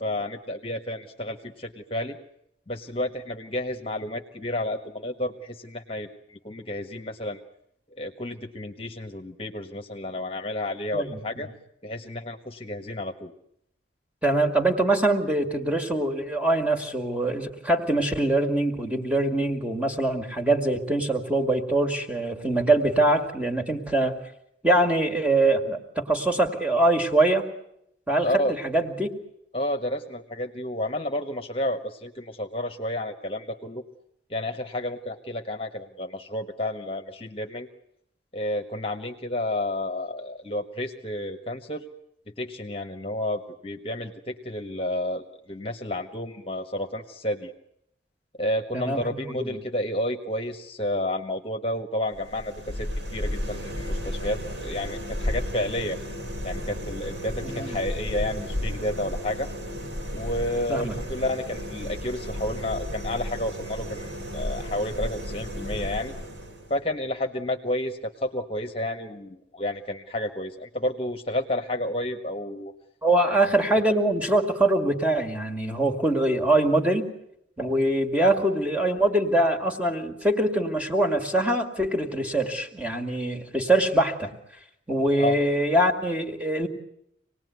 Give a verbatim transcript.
فنبدا بيها فيها نشتغل فيه بشكل فعلي. بس دلوقتي احنا بنجهز معلومات كبيره على قد ما نقدر، بحيث ان احنا نكون مجهزين مثلا كل الدوكيومنتيشنز والبيبرز مثلا اللي لو هنعملها عليها ولا حاجه، بحيث ان احنا نخش جاهزين على طول. تمام. طب انتوا مثلا بتدرسوا الاي اي نفسه، خدت ماشين ليرنينج وديب ليرنينج ومثلا حاجات زي التنسر فلو باي تورش في المجال بتاعك، لانك انت يعني آه، تخصصك اي اي شويه، فهل خدت اه الحاجات دي؟ اه درسنا الحاجات دي وعملنا برضو مشاريع، بس يمكن مصغره شويه عن الكلام ده كله. يعني اخر حاجه ممكن احكي لك عنها كان المشروع بتاع الماشين ليرنينج. آه، كنا عاملين كده اللي هو بريست كانسر ديتكشن، يعني ان هو بي- بيعمل ديتكت للناس اللي عندهم سرطان الثدي. آه، كنا تمام، مدربين حلو موديل جدا. كده اي اي كويس آه، على الموضوع ده، وطبعا جمعنا داتا سيت كتيره جدا من المستشفيات. يعني كانت حاجات فعليه، يعني كانت ال- الداتا دي كانت حقيقيه، يعني مش فيك داتا ولا حاجه. فاهمك. والحمد لله يعني كان الاكيورسي حاولنا، كان اعلى حاجه وصلنا له كان آه، حوالي ثلاثة وتسعين في المية يعني. فكان الى حد ما كويس، كانت خطوه كويسه يعني، ويعني كان حاجه كويسه. انت برضو اشتغلت على حاجه قريب او هو اخر حاجه اللي هو مشروع التخرج بتاعي، يعني هو كله اي اي موديل، وبياخد الاي اي موديل ده. اصلا فكره المشروع نفسها فكره ريسيرش، يعني ريسيرش بحته. اه ويعني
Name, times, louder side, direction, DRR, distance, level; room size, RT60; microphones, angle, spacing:
voice 1, 0.0-2.2 2.7-7.4 7.9-11.5 11.8-13.3 28.2-28.5 29.5-33.8 34.3-37.7 38.3-41.8 42.4-47.5 48.4-56.0 56.4-59.5 60.1-66.1 66.7-72.7 73.2-73.4 85.2-85.4, left 1 dB, 30° left, 6 dB, 1.4 m, -31 dB
voice 2, 14.2-24.2 24.6-27.5 28.1-29.1 48.7-49.6 57.4-57.8 60.7-60.9 73.0-77.1 77.6-84.3 84.9-86.7, right 1 dB, 5° right, 3 dB, 2.3 m, -23 dB
sound 1, 52.1-66.8, equal, 80° right, 6.5 m, -33 dB
26.5 x 19.5 x 9.5 m, 0.77 s
head